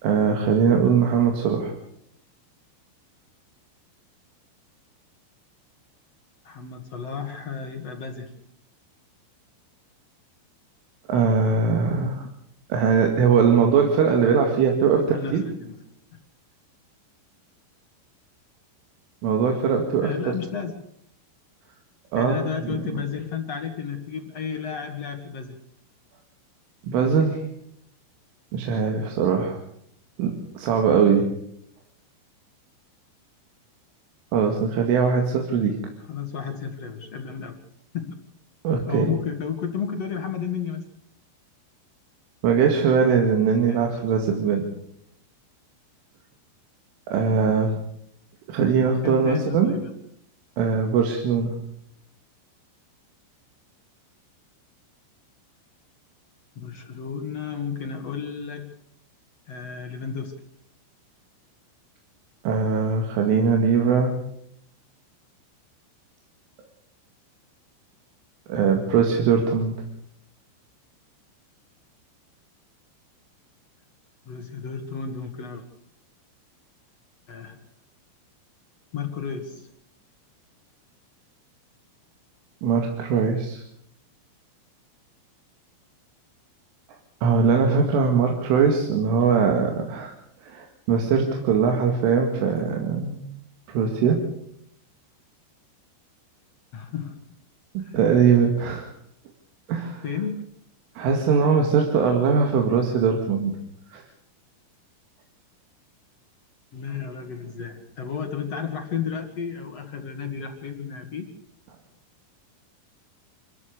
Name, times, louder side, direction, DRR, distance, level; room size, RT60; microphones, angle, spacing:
voice 1, 0.0-1.7 11.1-12.3 12.7-15.4 19.2-20.4 22.1-22.8 26.8-27.4 28.5-29.6 30.2-31.3 34.3-35.8 38.6-39.1 42.4-44.7 47.1-47.8 48.5-49.8 50.6-51.7 62.4-64.2 68.5-69.8 82.6-83.6 87.2-90.1 90.4-93.2 93.7-94.3 97.7-98.9 99.7-100.0 101.0-103.6 103.9-104.0, right 6 dB, 80° right, 3 dB, 4.6 m, -21 dB
voice 2, 6.4-8.3 14.9-15.7 20.0-20.8 22.1-25.6 36.1-37.6 37.9-38.2 38.9-40.8 43.7-44.0 49.0-49.9 56.6-58.7 59.5-60.4 74.2-75.6 77.3-77.6 78.9-79.7 96.7-97.2 97.8-98.0 100.0-100.4 101.4-101.6 106.7-111.3, left 7 dB, 45° left, 4 dB, 2.2 m, -32 dB
28.5 x 14.0 x 6.7 m, 0.72 s
omnidirectional pair, 5.7 m